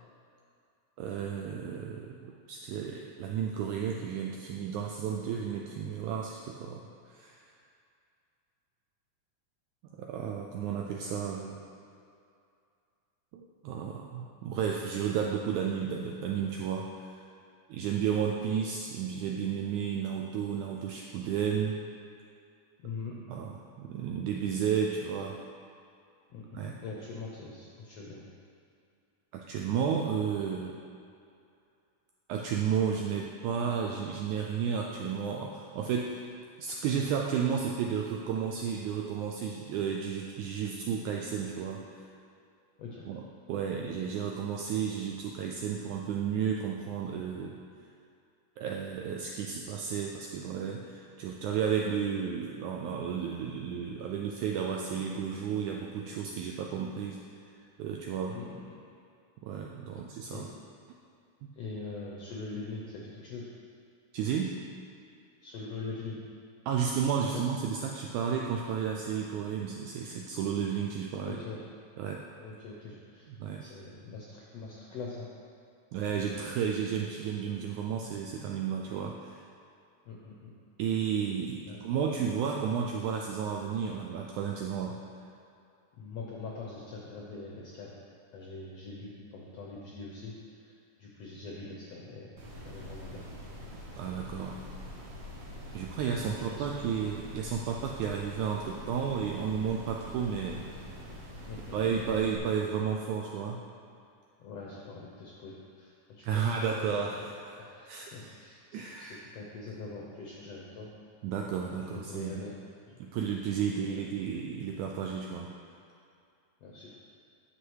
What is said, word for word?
Euh, c'était la mine coréenne qui vient de finir, dans la saison deux venait de finir là, c'était quoi? Ah, comment on appelle ça? Ah, bref, je regarde beaucoup d'animes, d'animes, tu vois. Et j'aime bien One Piece, et puis j'ai bien aimé Naruto, Naruto Shippuden, Mhm. ah, D B Z, tu vois. Ok. Ouais. Et actuellement, t'es- tu regardes. Actuellement, euh, actuellement, je n'ai pas, je, je n'ai rien actuellement. En fait, ce que j'ai fait actuellement, c'était de recommencer, de recommencer euh, Juju- Jujutsu Kaisen, tu vois. Ok. Bon, ouais, j'ai j'ai recommencé Jujutsu Kaisen pour un peu mieux comprendre euh, euh, ce qui s'y passait, parce que ouais, tu, tu avais avec le, non, non, le, le- le- avec le fait d'avoir scellé Gojo, il y a beaucoup de choses que j'ai pas comprises, euh, tu vois. Mhm. Ouais, donc c'est ça. Et, et euh, Solo Leveling, ça dit quelque chose? Tu dis? Solo Leveling. Ah, justement, justement, c'est de ça que je parlais quand je parlais de la série coréenne. C'est c'est- c'est de Solo Leveling que je parlais. Ok, Ouais, ok, ok. ouais. C'est master, masterclass, hein. Ouais, j'ai très, j'ai- j'aime, j'aime, j'aime j'aime vraiment ces- cet anime-là, tu vois. Mm, mm, mm. Et Ouais. comment tu vois, comment tu vois la saison à venir, la, la troisième saison, là? Moi, pour ma part, j'ai déjà regardé les scans. Enfin, j'ai, j'ai lu. Dans mon temps libre, je lis aussi. Du coup, j'ai déjà lu les scans et elle est vraiment bien. Ah, d'accord. Je crois qu'il y a son Elle papa qui est, il y a son papa qui est arrivé entre-temps et on ne montre pas trop, mais Mm, il mm. paraît, il paraît, il paraît vraiment fort, tu vois. Ouais, j'ai pas envie de te spoil. En tout cas, Ah, c'était, d'accord. c'était un plaisir d'avoir pu échanger avec toi. D'accord, Je vais d'accord. devoir y C'est, aller. le, le plaisir, il est, il est partagé, tu vois. Merci.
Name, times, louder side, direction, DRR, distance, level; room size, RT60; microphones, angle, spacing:
voice 1, 1.0-7.4 9.9-11.6 13.3-17.3 17.7-21.8 23.3-25.4 26.5-26.7 29.3-30.8 32.3-36.2 36.6-41.8 43.1-47.6 48.6-57.2 57.8-58.4 59.4-60.5 64.1-64.6 66.7-71.4 72.0-72.2 73.3-73.7 75.9-79.4 80.8-85.0 94.0-94.7 95.7-100.6 101.7-103.6 106.2-107.6 107.9-108.4 108.7-109.3 111.2-112.4 113.0-115.5, right 7 dB, 85° right, 0 dB, 1.7 m, -32 dB
voice 2, 22.8-23.2 26.3-28.2 42.8-43.1 58.3-58.4 60.3-60.4 61.6-63.4 65.4-66.2 67.3-67.4 71.2-71.6 72.4-73.3 73.6-75.3 80.1-80.5 81.7-81.8 86.0-88.0 88.3-90.3 90.6-90.7 91.0-93.2 95.6-95.8 96.2-96.7 101.5-101.9 104.4-106.9 107.6-110.9 111.8-112.5 112.9-113.0 113.6-114.0 116.6-117.0, left 4 dB, 75° left, -3 dB, 1.5 m, -43 dB
sound 1, 92.4-102.4, equal, 55° right, 2.0 m, -45 dB
9.8 x 6.4 x 4.7 m, 2.4 s
omnidirectional pair, 4.0 m